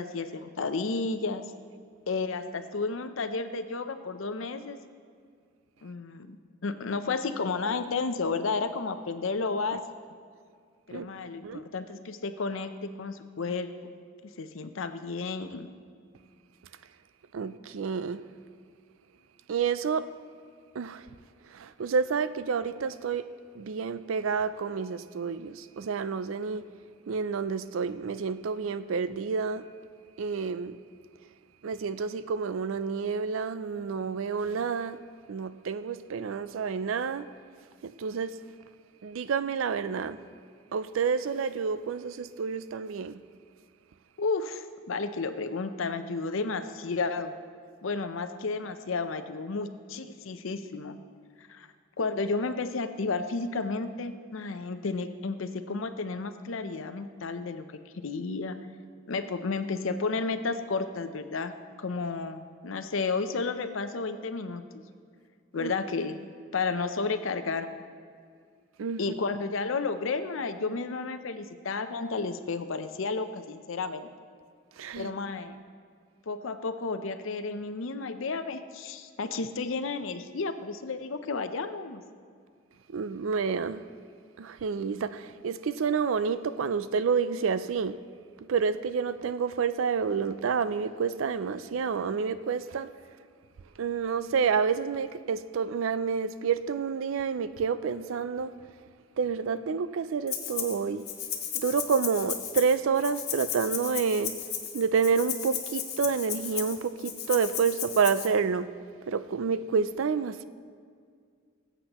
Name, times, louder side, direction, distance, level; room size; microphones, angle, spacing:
voice 1, 0.0-1.4 2.1-4.8 5.8-9.8 10.9-13.7 14.4-15.7 44.2-47.3 47.8-51.0 51.5-51.7 52.0-57.6 57.9-58.6 59.1-61.5 61.8-64.6 65.5-66.2 66.5-67.8 69.0-74.1 75.0-75.6 76.3-82.0, left 4 dB, 75° left, 0.6 m, -32 dB
voice 2, 17.3-18.2 19.5-20.1 20.7-21.1 21.5-23.3 23.5-26.7 27.1-29.7 30.2-30.8 31.6-35.0 35.3-37.3 37.8-38.4 39.0-40.2 40.7-43.2 65.6-65.7 68.8-69.1 74.8-75.1 82.9-83.8 84.4-88.0 88.4-92.9 93.8-98.5 99.2-101.1 101.5-104.4 104.7-108.7 109.1-110.4, right 5 dB, 80° right, 0.4 m, -29 dB
Rattle (instrument), 100.3-100.8 101.1-108.3, left 9 dB, 50° left, 1.1 m, -35 dB
19.5 x 8.2 x 3.0 m
head